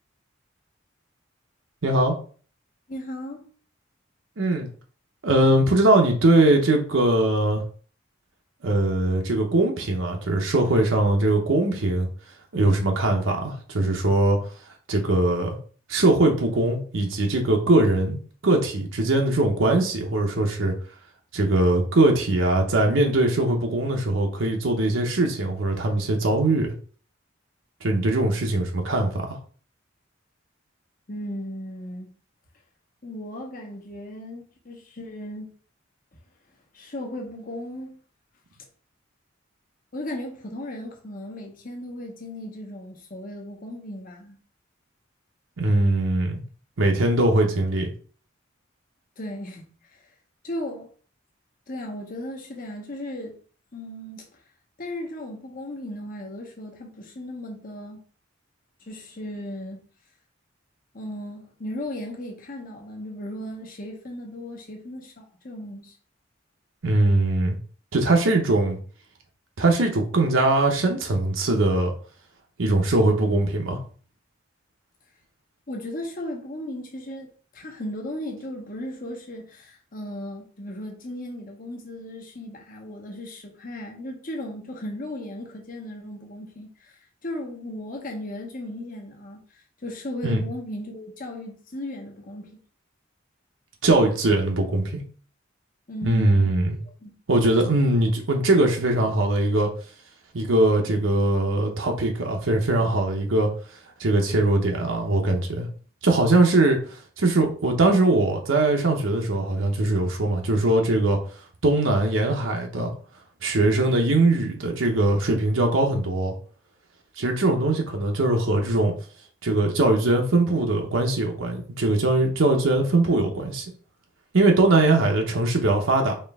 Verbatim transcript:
你好，你好。嗯嗯，不知道你对这个呃这个公平啊，就是社会上的这个公平有什么看法啊？就是说这个社会不公以及这个个人个体之间的这种关系，或者说是这个个体啊，在面对社会不公的时候可以做的一些事情，或者他们一些遭遇，就你对这种事情有什么看法啊？嗯，我感觉就是社会不公，我就感觉普通人可能每天都会经历这种所谓的不公平吧。嗯，每天都会经历。对，就对啊，我觉得是的呀，就是嗯，但是这种不公平的话，有的时候它不是那么的，就是嗯，你肉眼可以看到的，就比如说谁分的多，谁分的少这种东西。嗯，就它是一种。它是一种更加深层次的一种社会不公平吗？我觉得社会不公平，其实它很多东西就是不是说是，嗯、就比如说今天你的工资是一百，我的是十块，就这种就很肉眼可见的这种不公平，就是我感觉最明显的啊，就社会的不嗯，公平，就是教育资源的不公平。教育资源的不公平。嗯。嗯，我觉得，嗯，你我这个是非常好的一个一个这个 topic 啊，非常非常好的一个这个切入点啊，我感觉就好像是就是我当时我在上学的时候，好像就是有说嘛，就是说这个东南沿海的学生的英语的这个水平就要高很多。其实这种东西可能就是和这种这个教育资源分布的关系有关，这个教育教育资源分布有关系。因为东南沿海的城市比较发达，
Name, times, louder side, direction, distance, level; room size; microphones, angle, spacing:
voice 1, 1.8-2.1 4.4-4.7 5.2-7.6 8.6-12.1 12.5-14.4 14.9-15.6 15.9-18.2 18.4-20.7 21.3-26.7 27.8-29.4 45.6-46.4 46.8-47.9 66.8-67.6 67.9-68.8 69.6-71.9 72.6-73.8 90.2-90.5 93.8-95.0 96.0-96.7 97.3-99.7 100.3-103.5 104.0-105.7 106.0-106.8 107.2-111.2 111.6-112.9 113.4-116.4 117.2-118.9 119.4-123.6 124.3-126.1, right 2 dB, 80° right, 0.8 m, -21 dB
voice 2, 2.9-3.4 31.1-32.1 33.0-35.5 36.7-38.0 39.9-44.4 49.2-50.0 50.4-50.9 51.7-53.4 53.7-54.3 54.8-58.0 58.8-59.8 60.9-66.0 75.7-77.3 77.5-89.4 89.8-92.6 95.9-96.5 96.8-97.1, left 1 dB, 45° left, 1.1 m, -36 dB
4.4 x 3.0 x 3.5 m
head